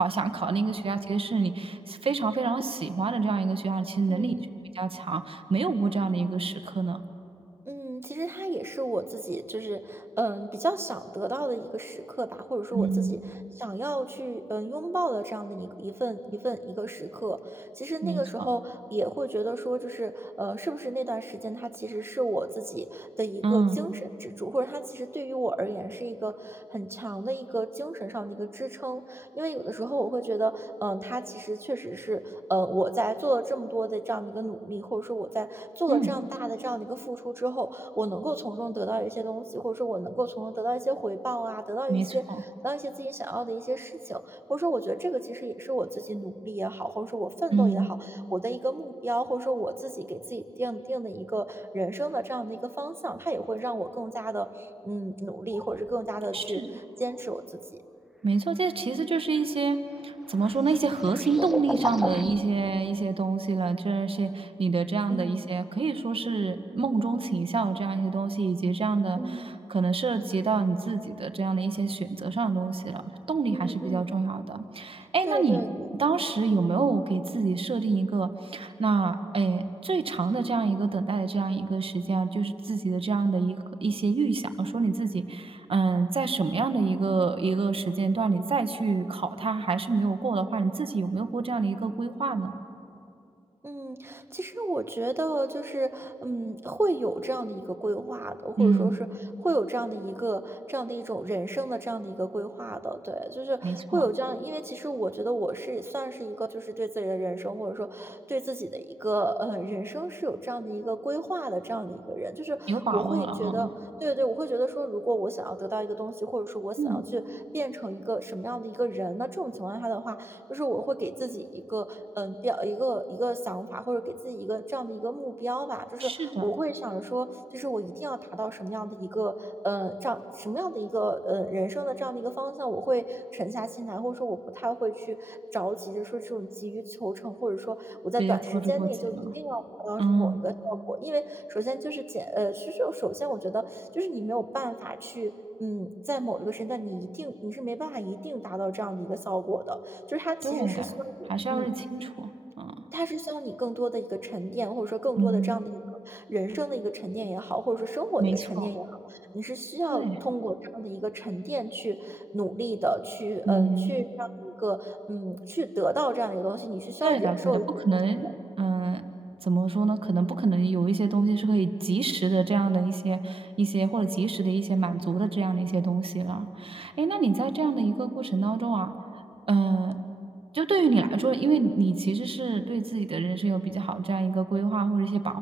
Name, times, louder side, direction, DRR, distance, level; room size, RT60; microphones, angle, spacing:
voice 1, 0.0-4.3 4.7-7.0 12.7-13.2 18.0-18.5 23.4-23.8 35.9-36.1 41.9-42.4 47.5-47.9 56.3-56.7 58.2-73.0 73.3-75.6 76.0-92.5 98.6-99.0 103.6-104.1 112.7-113.7 116.8-117.0 126.0-126.4 138.2-139.3 140.0-140.4 150.4-150.8 151.3-152.3 152.6-152.8 155.2-155.6 158.2-158.7 159.9-160.2 163.4-163.9 167.0-168.3 168.6-169.0 169.4-178.9 179.5-180.0 180.5-185.4, right 4 dB, 60° right, 8 dB, 1.8 m, -27 dB
voice 2, 4.1-4.5 7.6-13.2 13.5-23.9 24.2-42.2 42.6-56.6 57.0-57.6 65.1-65.5 69.2-69.6 73.5-74.0 75.2-75.9 93.6-99.1 99.4-113.7 114.0-117.3 117.5-145.3 145.6-151.7 152.9-155.8 156.0-167.6, right 2 dB, 25° right, 8 dB, 1.8 m, -31 dB
sound 1, 55.5-56.5 59.9-62.9, equal, 5° right, 1.3 m, -34 dB
28.5 x 25.5 x 7.4 m, 2.6 s
cardioid pair, 60°, 11 cm